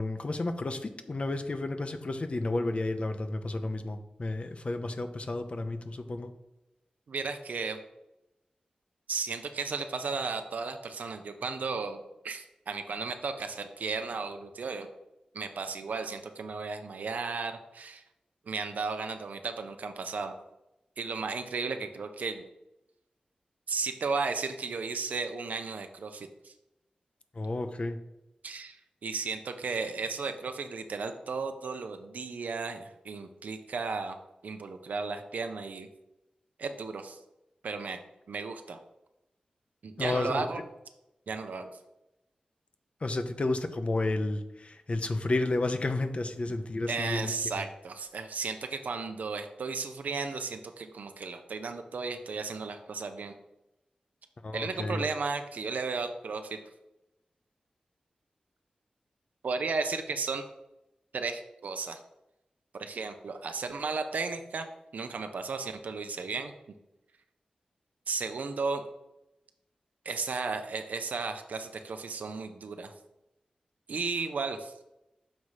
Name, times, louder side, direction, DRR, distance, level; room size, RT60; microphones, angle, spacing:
voice 1, 0.0-6.3 27.3-28.0 40.0-40.6 43.0-47.3 54.4-55.1, left 2 dB, 50° left, 8 dB, 0.7 m, -31 dB
voice 2, 7.1-7.8 9.1-14.9 15.3-18.0 18.5-20.3 21.0-22.4 23.7-26.5 28.4-28.8 29.0-34.2 34.4-35.9 36.6-37.2 37.6-38.0 38.3-38.8 39.8-40.6 41.3-41.7 46.9-53.3 54.5-56.6 59.4-60.4 61.1-62.0 62.7-64.7 64.9-66.5 68.1-68.8 70.0-72.9 73.9-74.8, right 4 dB, 80° right, 7 dB, 0.6 m, -34 dB
6.3 x 4.1 x 4.8 m, 0.92 s
cardioid pair, 45°, 3 cm